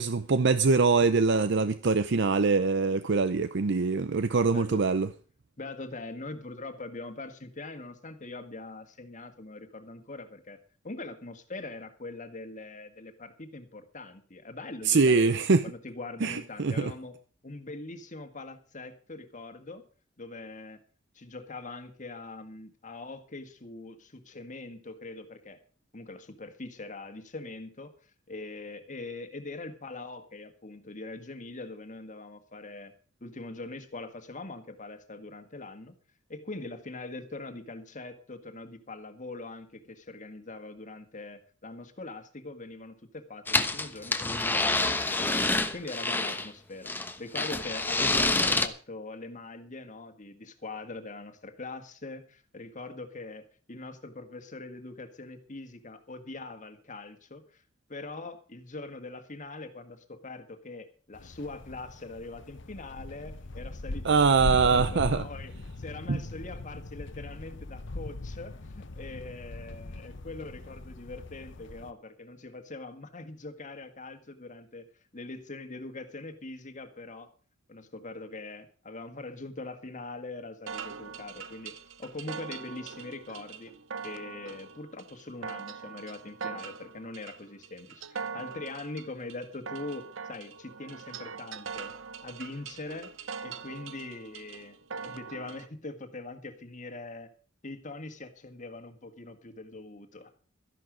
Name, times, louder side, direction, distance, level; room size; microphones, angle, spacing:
voice 1, 0.0-5.1 14.8-15.6 16.2-16.9 64.0-65.2 66.1-66.2, right 4 dB, 65° right, 0.7 m, -23 dB
voice 2, 4.4-5.0 5.6-10.6 10.8-15.4 15.6-17.2 17.4-19.8 20.2-20.8 21.2-25.6 25.9-32.9 33.2-35.9 36.3-57.6 57.9-65.5 65.8-74.9 75.1-77.3 77.7-83.7 84.0-91.9 92.2-93.1 93.4-97.3 97.6-100.4, left 2 dB, 40° left, 1.8 m, -42 dB
sound 1, 43.5-46.5 46.9-48.7, left 2 dB, 10° left, 1.1 m, -27 dB
sound 2, 61.1-71.9, left 2 dB, 65° left, 0.9 m, -39 dB
sound 3, 80.7-95.7, right 6 dB, 85° right, 1.0 m, -42 dB
13.5 x 11.0 x 5.2 m
head